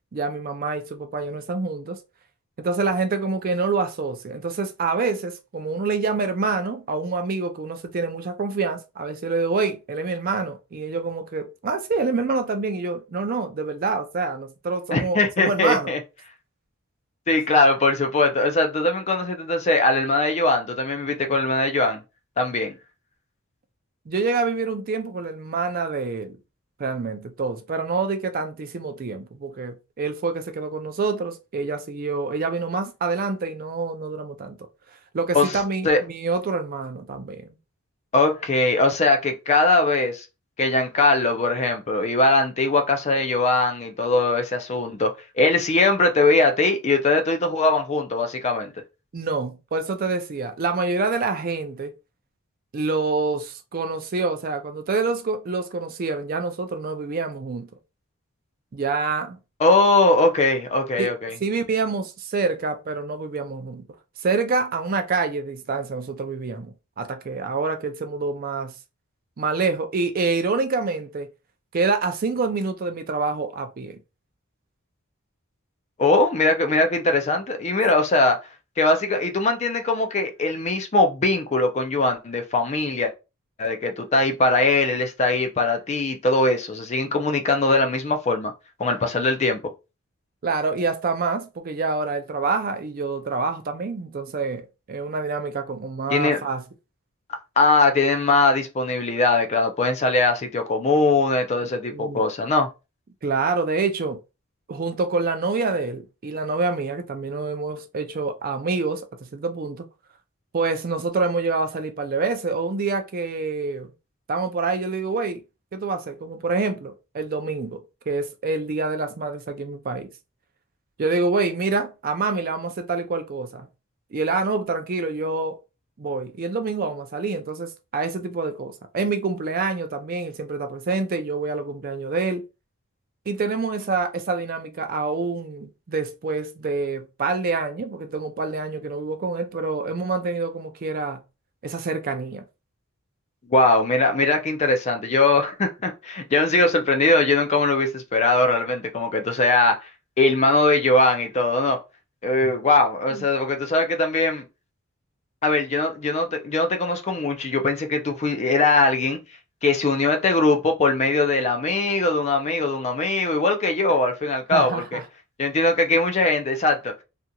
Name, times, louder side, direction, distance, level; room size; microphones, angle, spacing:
voice 1, 0.1-2.0 2.6-15.9 24.1-26.4 26.8-34.5 35.1-37.4 49.1-51.9 52.7-57.7 58.7-59.4 61.0-61.1 61.4-63.8 64.2-68.7 69.4-71.3 71.7-74.0 90.4-96.6 101.8-102.2 103.2-104.2 104.7-109.9 110.5-113.9 114.3-115.4 115.7-120.1 121.0-123.7 124.1-125.6 126.0-132.4 133.3-141.2 141.6-142.4 153.1-153.2 164.5-165.0, right 4 dB, 40° right, 0.4 m, -26 dB
voice 2, 14.9-16.0 17.3-22.0 22.4-22.7 35.3-35.5 35.8-36.0 38.1-40.3 40.6-48.7 59.6-61.3 76.0-78.4 78.8-83.1 83.6-88.5 88.8-89.6 96.1-96.4 97.6-102.7 143.5-149.9 150.2-151.8 152.2-154.4 155.4-159.2 159.6-165.0 165.4-166.9, left 2 dB, 30° left, 0.4 m, -20 dB
2.8 x 2.5 x 2.3 m
head